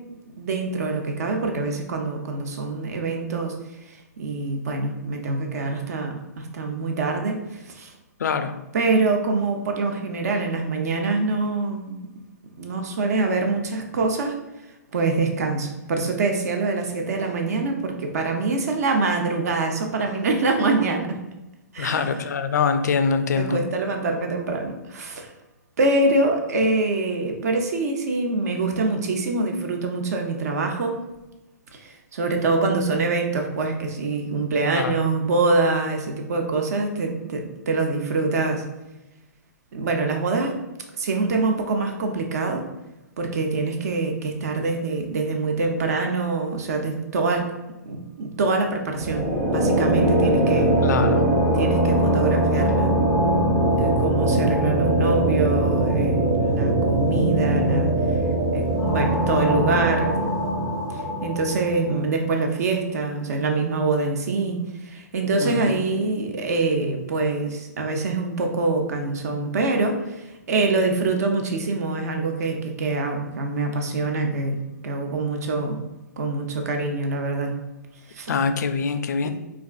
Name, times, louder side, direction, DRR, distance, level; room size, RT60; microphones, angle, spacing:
voice 1, 0.4-3.6 4.2-7.9 8.7-12.1 12.6-14.4 14.9-21.2 21.7-22.3 23.3-25.3 25.8-31.0 31.7-38.7 39.7-40.6 41.0-42.6 43.2-47.5 47.9-50.7 51.5-52.9 53.7-58.0 58.5-60.3 60.9-64.6 64.8-75.8 76.2-77.6 78.1-78.3 79.2-79.3, right 3 dB, 60° right, 3 dB, 0.7 m, -25 dB
voice 2, 8.2-8.6 21.8-23.6 34.7-35.0 50.8-51.2 65.3-65.8 78.3-79.3, left 5 dB, 75° left, 9 dB, 0.4 m, -24 dB
sound 1, 49.0-62.1, right 1 dB, 5° right, 0.4 m, -21 dB
4.2 x 2.5 x 2.4 m, 0.99 s
hypercardioid pair, 140°, 9 cm